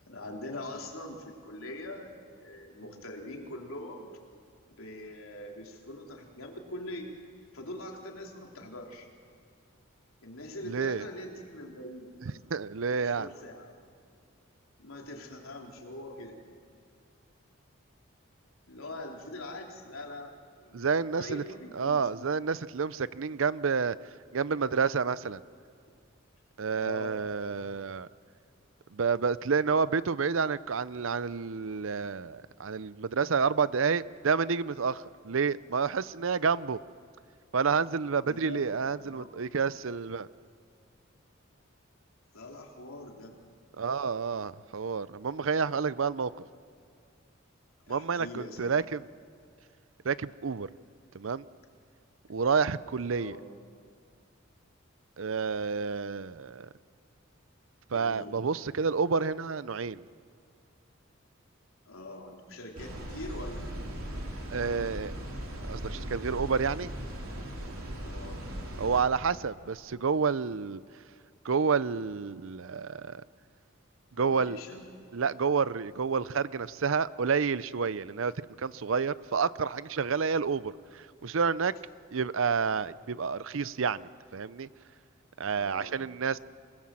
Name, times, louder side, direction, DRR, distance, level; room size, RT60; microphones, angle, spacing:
voice 1, 0.0-4.1 4.8-7.1 7.5-9.1 10.2-12.1 12.9-13.8 14.8-16.4 18.7-22.1 25.9-26.0 26.7-27.8 38.2-39.3 42.3-43.4 47.9-48.7 53.2-53.5 57.9-58.3 61.8-63.7 68.0-68.4 74.1-74.9 85.5-85.9, left 1 dB, 85° left, 1 dB, 3.4 m, -43 dB
voice 2, 10.6-11.0 12.5-13.3 20.7-21.4 21.8-24.0 24.3-25.4 26.6-28.1 28.9-36.8 37.5-40.3 43.8-46.3 47.9-49.0 50.0-50.7 51.1-51.4 52.3-53.3 55.2-56.7 57.9-60.0 64.5-65.1 65.7-66.9 68.8-70.8 71.4-73.2 74.2-74.6 75.1-78.3 78.6-81.7 82.1-84.7 85.4-86.4, right 5 dB, 70° right, 17 dB, 0.6 m, -29 dB
sound 1, 62.8-69.0, equal, 90° right, 3.3 m, -38 dB
26.0 x 19.0 x 7.6 m, 2.3 s
head